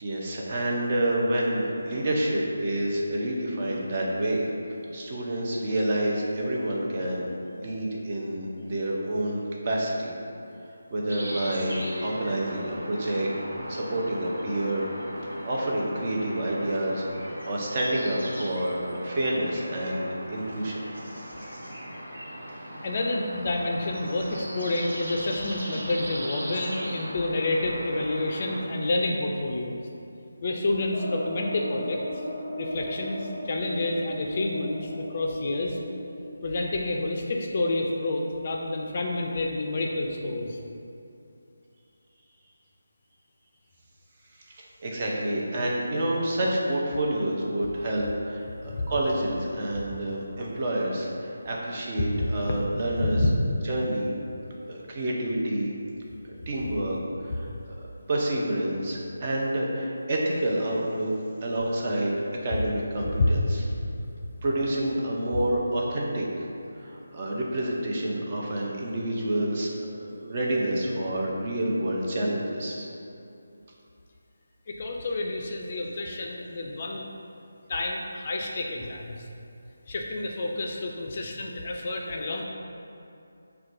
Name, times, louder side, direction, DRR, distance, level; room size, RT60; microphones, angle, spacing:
voice 1, 0.0-4.4 4.9-7.3 7.5-10.1 10.9-13.3 13.7-14.9 15.4-20.9 44.5-53.2 53.7-54.1 54.7-55.7 56.5-57.0 57.2-57.5 58.1-61.1 61.4-62.2 62.4-63.6 64.4-66.2 66.8-69.7 70.0-72.9, right 1 dB, 35° right, -3 dB, 0.5 m, -28 dB
sound 1, 11.1-28.6, equal, 85° right, 0.9 m, -38 dB
voice 2, 22.8-29.8 30.4-32.0 32.6-35.8 36.4-40.6 48.7-48.9 53.0-53.3 63.8-63.9 74.7-77.1 77.7-79.3 79.9-82.4, left 2 dB, 40° left, 0 dB, 0.3 m, -29 dB
sound 2, 30.9-39.4 39.8-39.9 40.1-40.2, equal, ahead, 0.7 m, -38 dB
5.7 x 2.2 x 2.5 m, 2.7 s
figure-of-eight pair, 165°, 0 cm